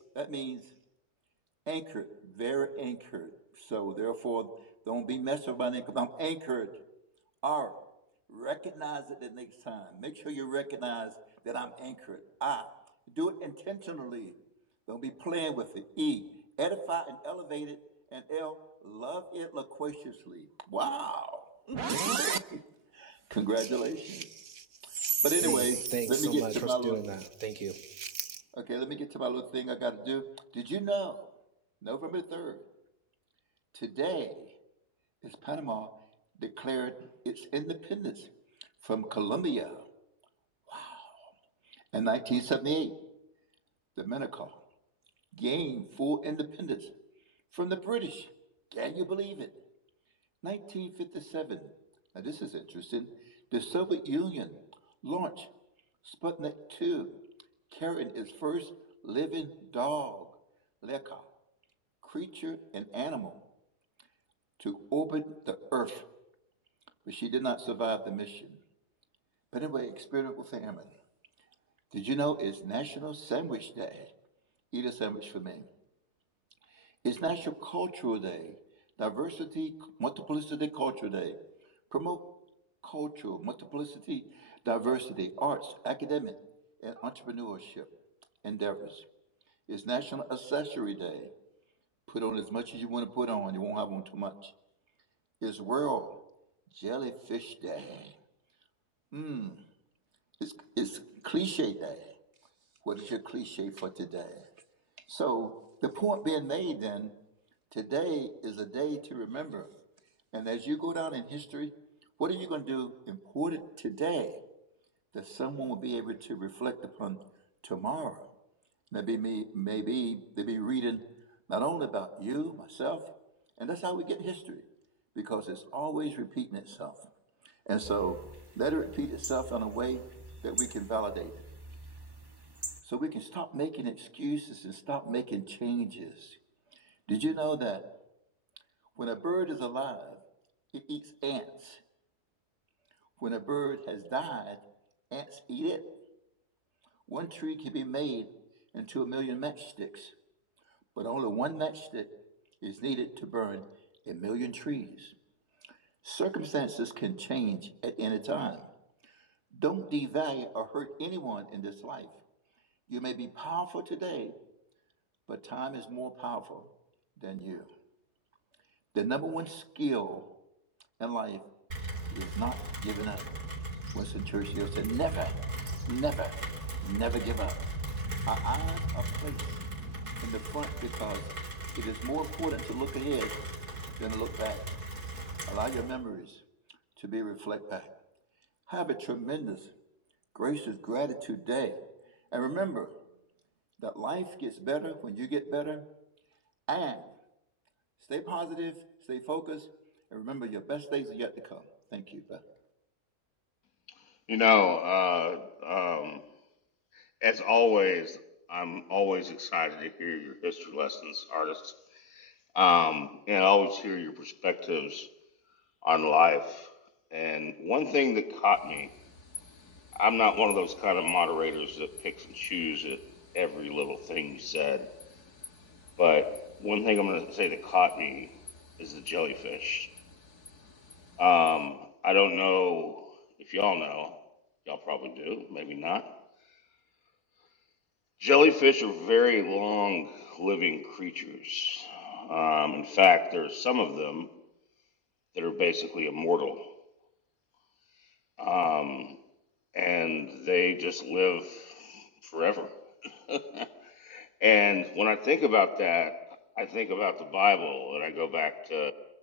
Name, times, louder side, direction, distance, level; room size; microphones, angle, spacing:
voice 1, 0.1-0.6 1.7-3.3 3.6-4.5 4.9-6.7 7.4-7.7 8.3-11.1 11.4-12.7 13.2-14.3 14.9-16.2 16.6-17.8 18.1-18.5 18.8-22.2 22.9-24.3 25.2-25.8 26.1-27.0 28.6-30.2 30.5-31.3 31.8-32.6 33.7-34.5 35.2-35.9 36.4-38.3 38.8-39.8 40.7-41.3 41.9-42.9 44.0-44.5 45.3-46.9 47.5-48.3 48.7-49.5 50.4-51.7 52.1-53.1 53.5-54.6 55.0-55.5 56.0-57.1 57.7-58.7 59.0-60.3 60.8-61.2 62.0-63.3 64.6-66.0 67.1-68.6 69.5-70.8 71.9-74.1 74.7-75.6 77.0-78.6 79.0-79.7 80.0-81.4 81.9-82.2 82.8-86.3 86.8-87.9 88.4-89.0 89.7-91.3 92.1-94.5 95.4-96.1 96.7-98.1 99.1-99.6 100.4-102.1 102.8-104.4 105.1-105.5 105.8-107.1 107.7-109.7 110.3-111.7 112.2-114.4 115.1-116.7 117.0-117.2 117.6-118.2 118.9-121.0 121.5-123.0 123.6-124.6 125.2-126.9 127.7-128.2 128.6-130.0 130.4-131.3 132.8-136.4 137.1-137.8 139.0-140.2 140.7-141.8 143.2-144.6 145.1-145.8 147.1-148.3 148.7-150.1 151.0-152.1 152.6-153.6 154.1-155.1 156.0-158.7 159.5-162.1 162.9-164.3 165.3-166.7 167.2-167.6 168.9-170.2 171.0-171.4 172.1-173.2 173.9-175.3 175.9-176.4 176.8-177.5 178.3-179.6 180.2-181.3 181.8-183.3 184.0-184.6 185.5-186.4 187.0-187.9 188.7-189.7 190.3-191.8 192.3-192.9 193.8-195.8 196.7-197.0 198.1-198.7 199.1-199.7 200.1-201.6 201.9-202.4, right 4 dB, 50° right, 1.6 m, -34 dB
voice 2, 21.7-22.4 23.6-23.7 24.1-24.7 24.9-28.4, right 7 dB, 65° right, 1.5 m, -33 dB
sound 1, 127.8-132.8, right 2 dB, 15° right, 1.6 m, -43 dB
Rain, 171.7-185.9, right 2 dB, 85° right, 4.5 m, -37 dB
voice 3, 204.3-206.2 207.2-208.2 208.5-211.7 212.2-212.3 212.6-215.1 215.8-216.7 217.1-218.9 220.0-223.0 223.3-224.9 226.0-226.3 226.6-228.3 228.8-229.9 231.2-233.1 233.5-234.2 234.7-236.0 238.2-244.3 245.4-246.7 248.4-249.2 249.7-252.0 252.3-252.7 253.0-253.7 254.0-256.1 256.6-258.9, left 6 dB, 70° left, 1.8 m, -27 dB
sound 2, 218.5-231.7, left 4 dB, 85° left, 2.8 m, -49 dB
26.5 x 22.5 x 7.6 m
omnidirectional pair, 1.6 m